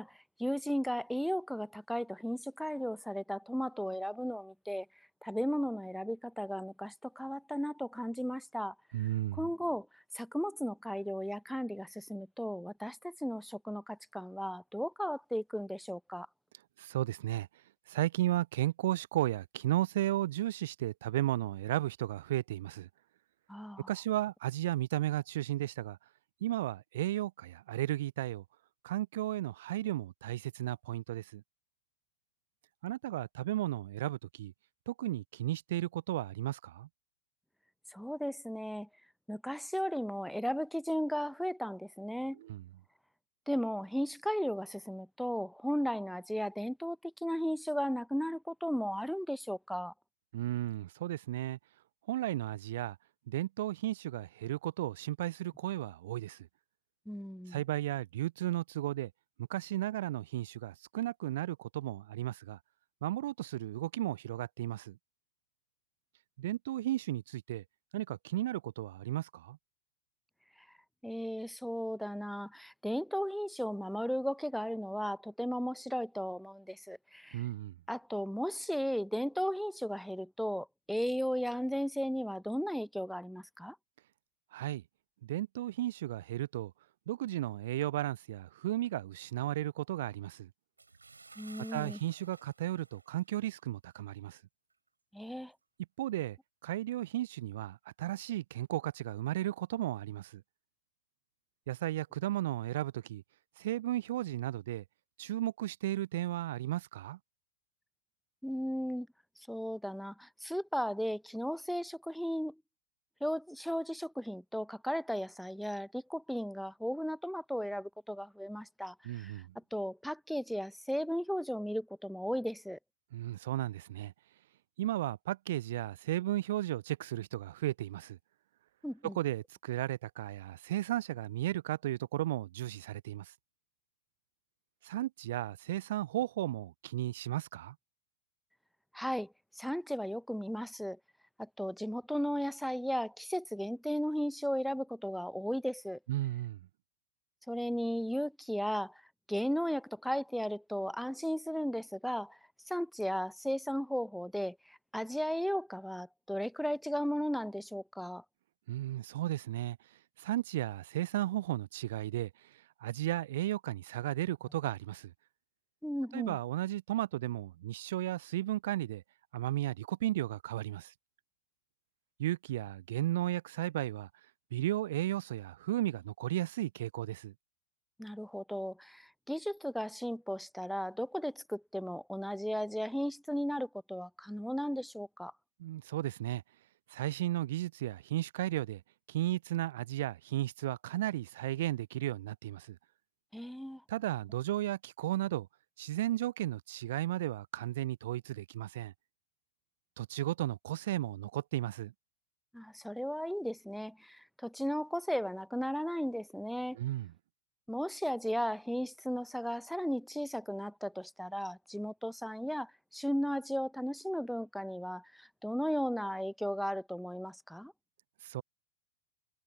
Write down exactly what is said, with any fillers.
友人が栄養価が高いと品種改良されたトマトを選ぶのを見て、食べ物の選び方が昔と変わったなと感じました。うん。今後、作物の改良や管理が進むと、私たちの食の価値観はどう変わっていくんでしょうか？そうですね。最近は健康志向や機能性を重視して食べ物を選ぶ人が増えています。あ昔は味や見た目が中心でしたが、今は栄養価やアレルギー対応、環境への配慮も大切なポイントです。あなたが食べ物を選ぶとき、特に気にしていることはありますか？そうですね。昔よりも選ぶ基準が増えたんですね。うん。でも品種改良が進むと本来の味や伝統的な品種がなくなることもあるんでしょうか？うーん、そうですね。本来の味や伝統品種が減ることを心配する声は多いです。うん。栽培や流通の都合で昔ながらの品種が少なくなることもありますが、守ろうとする動きも広がっています。伝統品種について何か気になることはありますか？えー、そうだな。伝統品種を守る動きがあるのはとても面白いと思うんです。うんうん。あと、もし伝統品種が減ると栄養や安全性にはどんな影響がありますか？はい。伝統品種が減ると、独自の栄養バランスや風味が失われることがあります。うーまた、ん。品種が偏ると環境リスクも高まります。えー一方で、改良品種には新しい健康価値が生まれることもあります。野菜や果物を選ぶとき、成分表示などで注目している点はありますか？うーん、そうだな。スーパーで機能性食品表示表示食品と書かれた野菜やリコピンが豊富なトマトを選ぶことが増えました。うんうん。あと、パッケージや成分表示を見ることも多いです。うん、そうなんですね。今はパッケージや成分表示をチェックする人が増えています。うんうん。どこで作られたかや生産者が見えるかというところも重視されています。産地や生産方法も気にしますか？はい、産地はよく見ます。あと、地元の野菜や季節限定の品種を選ぶことが多いです。うんうん。それに有機や減農薬と書いてあると安心するんですが、産地や生産方法で味や栄養価はどれくらい違うものなんでしょうか？うん、そうですね。産地や生産方法の違いで味や栄養価に差が出ることがあります。うん例えうん。ば同じトマトでも日照や水分管理で甘みやリコピン量が変わります。有機や減農薬栽培は微量栄養素や風味が残りやすい傾向です。なるほど。技術が進歩したらどこで作っても同じ味や品質になることは可能なんでしょうか？うん、そうですね。最新の技術や品種改良で均一な味や品質はかなり再現できるようになっています。へえ。ただ、土壌や気候など自然条件の違いまでは完全に統一できません。土地ごとの個性も残っています。あ、それはいいですね。土地の個性はなくならないんですね。うん。もし味や品質の差がさらに小さくなったとしたら、地元産や旬の味を楽しむ文化にはどのような影響があると思いますか？そう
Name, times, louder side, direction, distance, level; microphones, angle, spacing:
voice 1, 0.0-4.9 5.2-8.7 9.3-16.3 23.5-23.9 37.9-38.9 39.3-42.4 43.5-49.9 57.1-57.6 71.0-77.4 77.9-83.8 91.4-92.0 95.1-95.5 108.4-109.1 109.5-112.6 113.2-119.3 119.7-122.8 128.8-129.2 138.9-139.3 139.6-141.0 141.4-146.0 147.5-149.0 149.3-152.4 152.7-158.2 165.8-166.4 178.0-185.3 193.3-193.8 202.5-206.8 207.7-217.7, equal, ahead, 1.0 m, -35 dB
voice 2, 8.9-9.4 16.8-17.5 17.9-22.9 23.9-26.0 26.4-28.4 28.8-31.4 32.8-34.5 34.9-36.9 42.4-42.6 50.3-51.6 52.1-53.0 53.3-56.4 57.5-59.1 59.4-62.6 63.0-65.0 66.4-67.6 67.9-69.6 77.3-77.7 84.5-84.8 85.3-86.7 87.1-90.5 91.7-94.4 96.0-96.4 96.6-100.4 101.7-103.2 103.6-104.8 105.2-107.2 119.0-119.5 123.1-124.1 124.8-128.2 129.1-133.3 134.8-137.7 146.1-146.6 158.7-159.8 160.2-162.3 162.8-165.1 166.1-169.0 169.3-170.9 172.2-174.1 174.5-177.3 185.6-186.4 186.9-188.8 189.1-192.8 193.9-195.5 195.8-198.9 200.0-201.9 206.7-207.1 218.2-218.4, right 14 dB, 60° right, 0.7 m, -34 dB
Bathtub (filling or washing) / Splash splatter, 90.8-93.6 94.0-94.1 94.7-94.8, right 3 dB, 85° right, 7.7 m, -55 dB
figure-of-eight pair, 95°, 0 cm